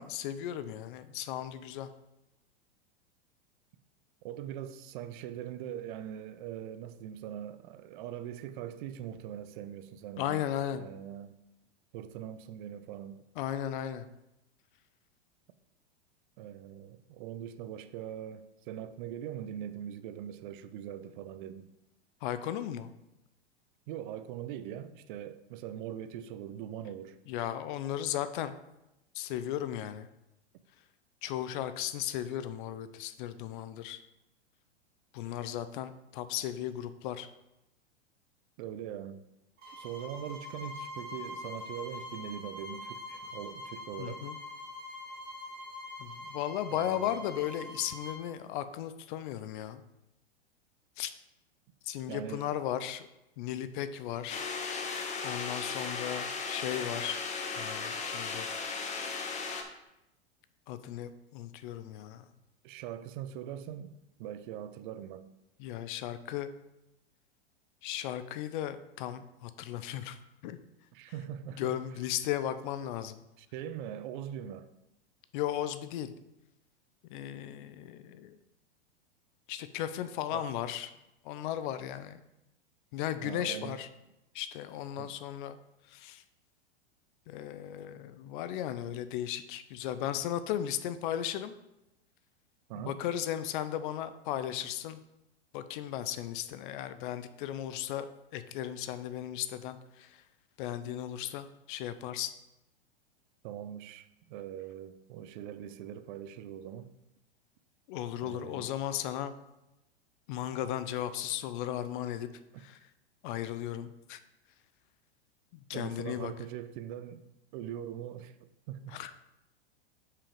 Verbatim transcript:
Seviyorum yani. Sound'u güzel. O da biraz sanki şeylerinde yani e, nasıl diyeyim sana arabeske kaçtığı için muhtemelen sevmiyorsun sen onu. Aynen E, aynen. Fırtınamsın benim falan. Aynen aynen. E, Onun dışında başka senin aklına geliyor mu dinlediğin müziklerden mesela şu güzeldi falan dedin. Hayko'nun mu? Yok Hayko'nun değil ya. İşte mesela Mor ve Ötesi olur, Duman olur. Ya onları zaten seviyorum yani. Çoğu şarkısını seviyorum. Mor ve Ötesi'dir, Duman'dır. Bunlar zaten top seviye gruplar. Öyle yani. Son zamanlarda çıkan hiç peki sanatçılardan hiç dinlediğin oluyor mu? Türk, ol- Türk Hı olarak. hı. Vallahi bayağı var da böyle isimlerini aklımda tutamıyorum ya. Simge Pınar Yani var. Nilipek var. Ondan sonra şey var. Aa, şimdi adını unutuyorum ya. şarkısını söylersen belki hatırlarım ben. Ya şarkı şarkıyı da tam hatırlamıyorum. Gör, listeye bakmam lazım. Şey mi? Ozbi mi? Yo Ozbi değil. Ee, işte Köfün falan Ha, var. Onlar var yani. Ya ha, Güneş var. benim İşte ondan sonra ee, var yani öyle değişik güzel. Ben sana atarım listemi paylaşırım. ha, Bakarız hem sen de bana paylaşırsın. Bakayım ben senin listene. Eğer beğendiklerim olursa eklerim. Sen de benim listeden beğendiğin olursa şey yaparsın. tamammış. Ee, o şeyler listeleri paylaşırız o zaman. Olur olur. O Ee, zaman sana mangadan cevapsız soruları armağan edip ayrılıyorum. ben Kendine iyi sana bak. Hayko Cepkin'den ölüyorumu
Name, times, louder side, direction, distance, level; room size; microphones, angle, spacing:
voice 1, 0.0-1.9 10.2-10.9 13.4-14.1 22.2-22.9 27.3-28.5 29.2-30.1 31.2-34.0 35.1-37.3 44.0-44.4 46.0-49.8 51.0-51.1 51.9-53.1 53.4-54.5 55.2-57.2 57.5-58.5 60.7-62.3 65.6-66.5 67.8-70.2 70.4-70.6 71.6-73.2 75.3-76.1 77.1-78.4 79.5-80.9 81.2-82.2 82.9-83.9 84.3-85.6 85.9-86.2 87.3-91.5 92.7-95.0 95.5-98.1 98.3-100.2 100.6-102.3 107.9-109.3 110.3-112.3 112.6-112.8 113.2-114.2 115.5-116.3 118.9-119.2, left 11 dB, 50° left, 0.6 m, -36 dB
voice 2, 4.2-10.4 10.7-11.4 11.9-13.2 16.4-21.7 23.9-27.2 38.6-39.2 39.7-44.3 46.7-47.2 52.1-52.5 62.6-63.9 64.2-65.3 70.9-71.8 73.4-74.7 80.3-80.5 83.2-83.8 85.0-85.1 92.7-93.0 103.4-106.9 108.2-108.7 112.5-112.6 115.7-117.2 117.5-119.0, right 10 dB, 50° right, 0.6 m, -42 dB
sound 1, 39.6-48.2, left 2 dB, 30° right, 2.2 m, -44 dB
sound 2, 54.3-59.6, left 4 dB, 20° left, 0.9 m, -36 dB
5.7 x 4.9 x 5.1 m
hypercardioid pair, 105°, 32 cm